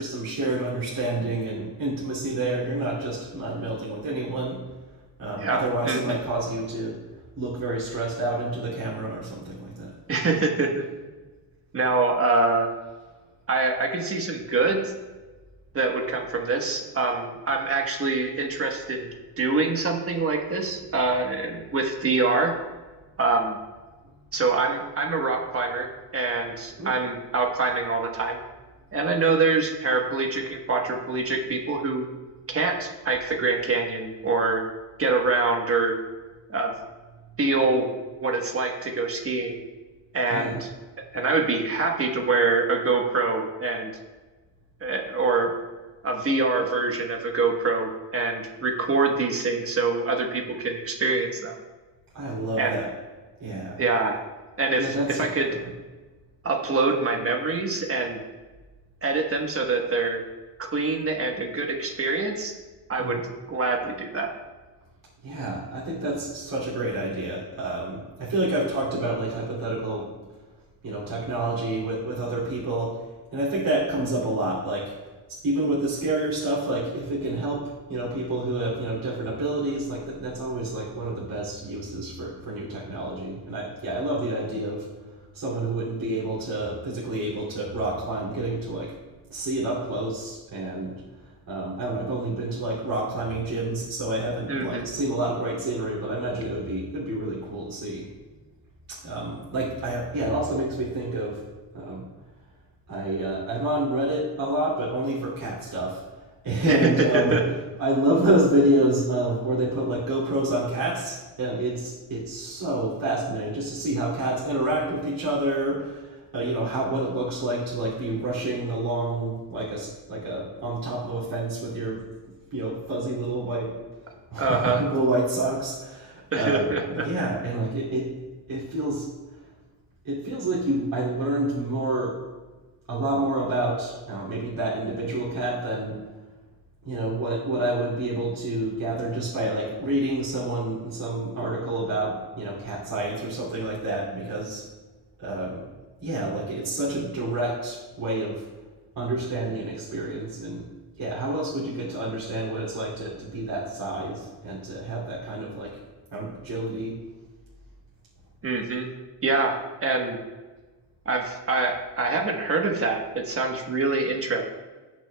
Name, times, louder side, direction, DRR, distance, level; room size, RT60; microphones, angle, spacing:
voice 1, 0.0-4.6 5.2-7.0 7.4-9.9 26.8-26.9 40.3-40.6 52.1-52.9 53.4-53.8 54.8-55.7 63.0-63.2 65.2-70.0 70.8-72.9 73.3-74.9 75.3-77.6 77.9-84.9 85.3-88.9 89.3-90.9 91.5-98.0 98.9-101.4 101.7-102.1 102.9-106.0 106.4-107.4 107.8-122.0 122.5-123.7 124.3-126.7 126.9-128.1 128.5-129.1 130.0-132.1 132.9-136.0 136.8-144.6 145.2-145.6 146.0-148.4 149.0-150.6 151.0-155.7 156.1-156.9, right 1 dB, 50° right, -8 dB, 2.7 m, -28 dB
voice 2, 5.4-6.2 10.1-10.8 11.7-12.7 13.5-14.9 15.7-19.1 19.4-22.5 23.2-23.6 24.3-28.4 28.9-32.0 32.5-34.6 35.0-35.9 36.5-36.7 37.4-37.9 38.2-39.6 40.1-40.7 41.1-43.9 44.8-45.5 46.0-51.5 52.6-52.8 53.8-54.2 54.6-55.5 56.4-58.2 59.0-60.2 60.6-62.5 62.9-63.2 63.5-64.3 94.5-94.8 106.7-107.4 124.4-124.8 126.3-127.1 158.4-158.9 159.2-160.2 161.0-164.4, right 3 dB, 30° right, 2 dB, 1.3 m, -25 dB
19.0 x 6.3 x 2.3 m, 1.3 s
cardioid pair, 130°, 44 cm